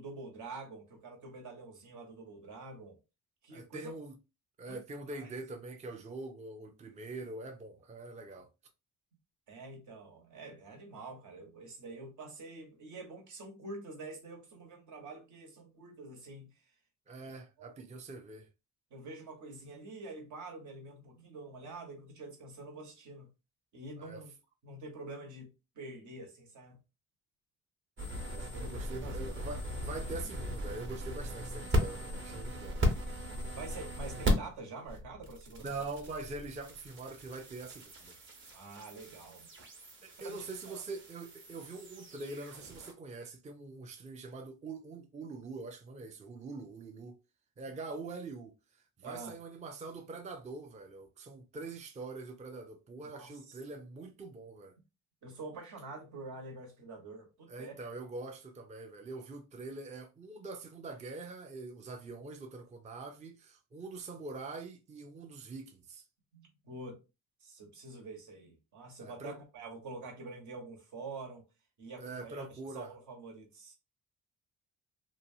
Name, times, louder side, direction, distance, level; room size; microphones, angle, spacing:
voice 1, 0.0-3.0 3.4-3.9 4.7-4.8 5.1-5.3 9.5-16.8 17.6-17.8 18.9-23.3 23.7-24.3 24.6-26.8 28.3-29.2 33.4-35.7 38.5-39.5 40.2-40.8 49.0-49.3 53.0-53.6 55.2-57.7 66.3-67.0 67.4-71.4 71.8-72.5 72.7-73.7, right 3 dB, 70° right, 1.2 m, -47 dB
voice 2, 3.5-4.1 4.6-8.5 17.1-18.5 24.0-24.2 28.2-32.8 35.6-38.2 40.0-47.2 47.6-54.7 57.5-66.0 69.0-69.4 72.0-72.9, right 3 dB, 25° right, 0.4 m, -44 dB
sound 1, 28.0-34.6 34.9-42.9, equal, 40° right, 0.9 m, -37 dB
2.7 x 2.3 x 2.6 m
cardioid pair, 90°, 30 cm